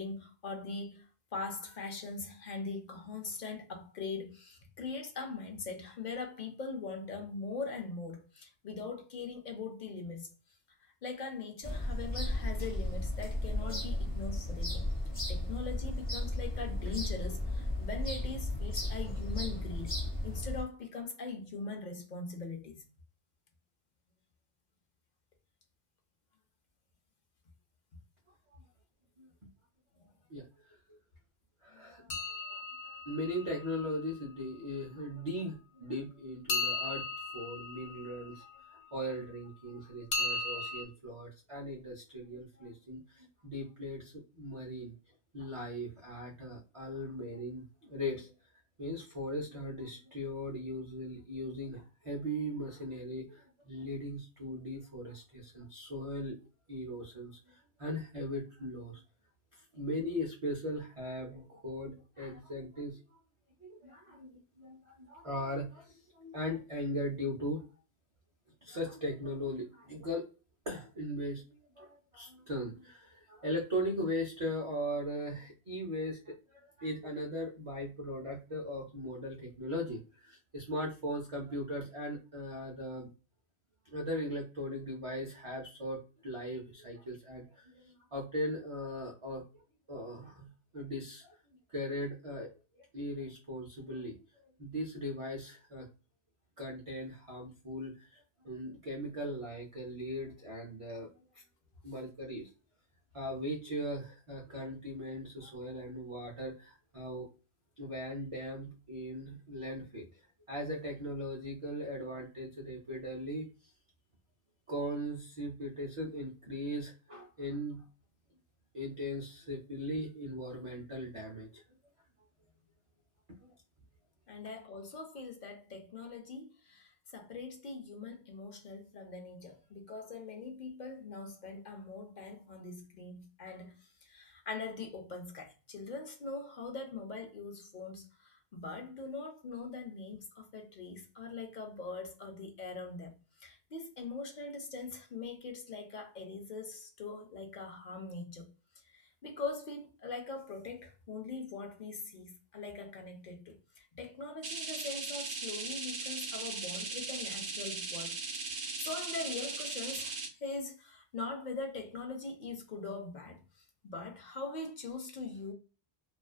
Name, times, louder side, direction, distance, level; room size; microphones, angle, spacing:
voice 1, 0.0-10.3 10.8-14.8 15.3-20.0 20.2-22.9 29.9-30.1 31.7-32.2 124.3-143.1 143.4-148.5 148.9-163.4 163.8-165.5, left 4 dB, 55° left, 0.6 m, -42 dB
sound 1, 11.6-20.6, left 1 dB, 10° left, 0.9 m, -35 dB
voice 2, 30.3-31.0 31.6-37.1 37.3-44.9 45.3-48.3 48.8-56.4 56.7-59.0 59.5-63.2 63.6-67.6 68.6-70.3 70.7-83.1 83.9-90.5 90.7-91.4 91.7-95.9 96.6-101.4 101.8-102.5 103.1-107.3 107.8-110.2 110.5-113.5 114.7-117.8 118.7-121.6 123.4-123.5, equal, 40° right, 0.5 m, -39 dB
sound 2, 32.1-34.2 36.5-38.9 40.1-40.8, left 3 dB, 80° left, 0.8 m, -37 dB
sound 3, 154.4-160.3, right 4 dB, 70° right, 0.8 m, -38 dB
2.4 x 2.2 x 2.3 m
omnidirectional pair, 1.1 m